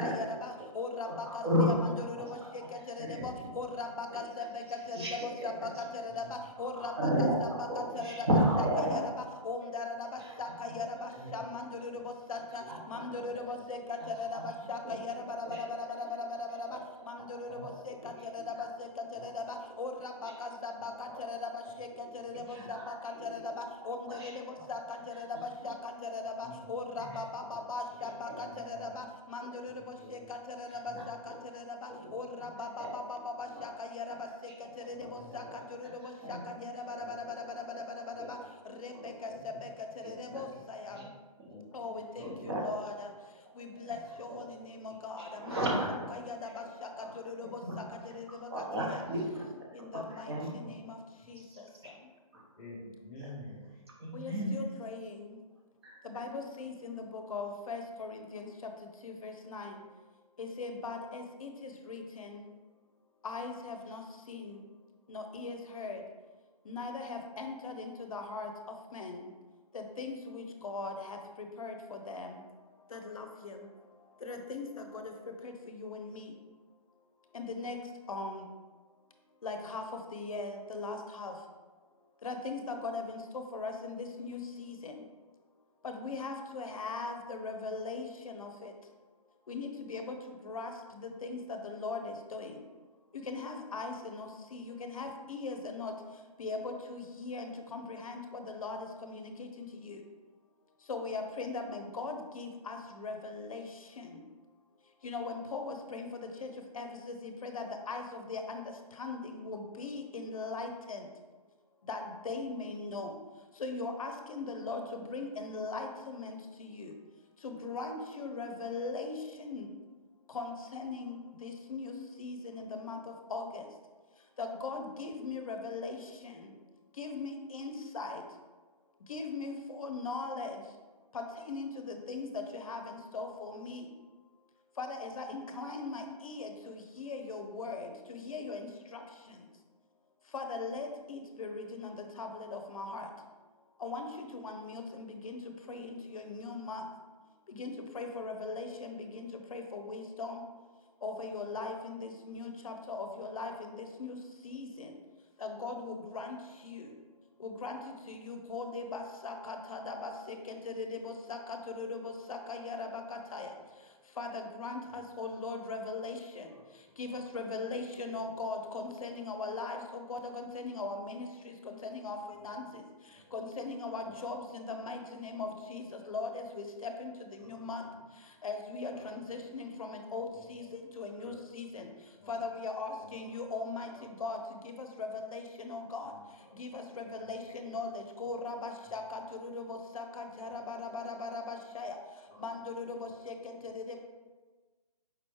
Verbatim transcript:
Oh, we thank you, Lord. We bless your holy name, O God. In the mighty name of Jesus. Amen. We are still praying. The Bible says in the book of First Corinthians chapter two, verse nine, it says, "But as it is written, eyes have not seen, nor ears heard, neither have entered into the heart of men the things which God hath prepared for them that love him." There are things that God has prepared for you and me. And the next um like half of the year, the last half, there are things that God have in store for us in this new season. But we have to have the revelation of it. We need to be able to grasp the things that the Lord is doing. You can have eyes and not see. You can have ears and not be able to hear and to comprehend what the Lord is communicating to you. So we are praying that may God give us revelation. You know, when Paul was praying for the church of Ephesus, he prayed that the eyes of their understanding will be enlightened, that they may know. So you're asking the Lord to bring enlightenment to you, to grant you revelation concerning this new season in the month of August. That God give me revelation, give me insight, give me foreknowledge pertaining to the things that you have in store for me. Father, as I incline my ear to hear your word, to hear your instructions, Father, let it be written on the tablet of my heart. I want you to unmute and begin to pray into your new month. Begin to pray for revelation. Begin to pray for wisdom over your life in this new chapter of your life, in this new season, that God will grant you. Will grant it to you. Father, grant us, oh Lord, revelation. Give us revelation, oh God, concerning our lives, oh God, concerning our ministries, concerning our finances, concerning our jobs, in the mighty name of Jesus, Lord, as we step into the new month, as we are transitioning from an old season to a new season. Father, we are asking you, Almighty God, to give us revelation, oh God. Give us revelation knowledge. Go rabashaka turubosaka jarabarabarabashaya. Manduruboseke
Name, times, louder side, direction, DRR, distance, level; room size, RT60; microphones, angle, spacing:
voice 1, 0.0-1.7 2.1-2.4 2.7-4.6 4.9-8.3 8.9-15.7 16.0-16.8 17.1-21.9 22.1-31.2 31.5-34.1 34.9-35.4 35.8-37.3 38.3-38.4 38.8-39.3 39.6-39.7 40.0-41.0 41.7-43.1 43.6-46.9 47.2-47.6 48.1-48.5 48.9-49.0 49.9-50.3 50.6-51.0 51.3-51.4 54.1-55.3 56.0-58.5 59.0-59.7 60.4-62.4 63.2-64.0 64.3-64.6 65.1-66.0 66.7-68.5 68.9-69.2 69.7-71.2 71.6-72.3 72.9-73.5 74.2-74.7 74.9-75.0 75.4-76.3 77.3-77.8 78.1-78.4 79.4-79.8 80.1-81.3 82.2-84.9 85.8-88.1 88.3-88.7 89.5-90.2 90.4-90.7 91.0-92.5 93.3-95.9 96.4-100.0 100.9-103.6 104.1-104.2 105.0-106.5 106.8-108.0 108.3-108.6 109.0-111.0 111.9-113.1 113.6-116.9 117.4-119.7 120.3-121.9 122.2-123.0 123.3-123.6 124.4-126.0 127.0-128.2 129.1-130.6 131.1-132.3 132.5-133.8 134.8-139.0 140.3-143.0 143.8-145.4 145.7-146.8 147.5-150.4 151.0-154.2 154.4-155.0 155.4-156.4 156.6-156.9 157.4-157.8 158.1-163.5 164.2-166.5 167.0-171.5 171.8-172.2 172.4-172.6 173.3-177.1 177.4-177.8 178.4-180.6 181.0-181.9 182.3-184.4 184.6-186.1 186.6-192.0 192.4-193.3 193.6-194.0, left 3 dB, 60° left, 5 dB, 0.6 m, -39 dB
voice 2, 1.1-1.7 2.2-2.5 3.0-3.5 4.1-4.2 4.9-5.5 6.6-7.4 7.7-9.0 10.2-10.3 10.7-10.8 12.7-13.0 14.0-14.1 14.3-14.5 14.8-15.0 15.5-15.6 16.7-16.8 17.6-17.8 19.2-19.3 20.2-20.3 21.1-21.2 22.5-22.8 23.2-23.4 24.1-24.4 25.3-25.4 28.3-28.4 30.9-31.4 32.0-32.1 32.8-32.9 33.5-33.7 35.0-35.1 36.2-36.5 37.7-37.8 38.2-38.3 38.9-39.1 40.0-40.4 40.9-41.0 41.4-41.5 42.2-42.6 43.7-43.8 44.3-44.4 45.2-46.1 46.4-46.5 47.0-47.1 47.4-47.8 48.5-49.4 49.9-50.7 51.3-51.9 52.3-52.4 54.0-54.6 55.8-56.1, equal, 40° right, -2 dB, 1.0 m, -33 dB
voice 3, 28.3-28.9 29.9-30.2 30.9-31.2 34.6-34.7 35.2-35.3 37.0-37.2 39.3-39.6 40.3-41.1 41.5-41.7 42.0-42.5 43.3-43.4 44.1-44.2 44.6-44.7 50.3-50.4 52.6-53.8 164.9-165.0 166.4-166.6 167.1-167.2 171.2-171.3 172.1-172.5 173.1-173.3 173.9-174.2 177.4-177.5 177.8-178.0 178.9-179.3 180.1-180.7 181.2-181.4 181.7-181.8 182.2-182.4 182.9-183.1 183.9-184.1 186.1-186.5 187.0-187.4 188.8-189.0 190.4-190.6 192.3-192.4 193.0-193.1 193.6-193.7, left 1 dB, 10° left, -10 dB, 0.4 m, -51 dB
4.8 x 3.1 x 3.1 m, 1.3 s
hypercardioid pair, 155°, 20 cm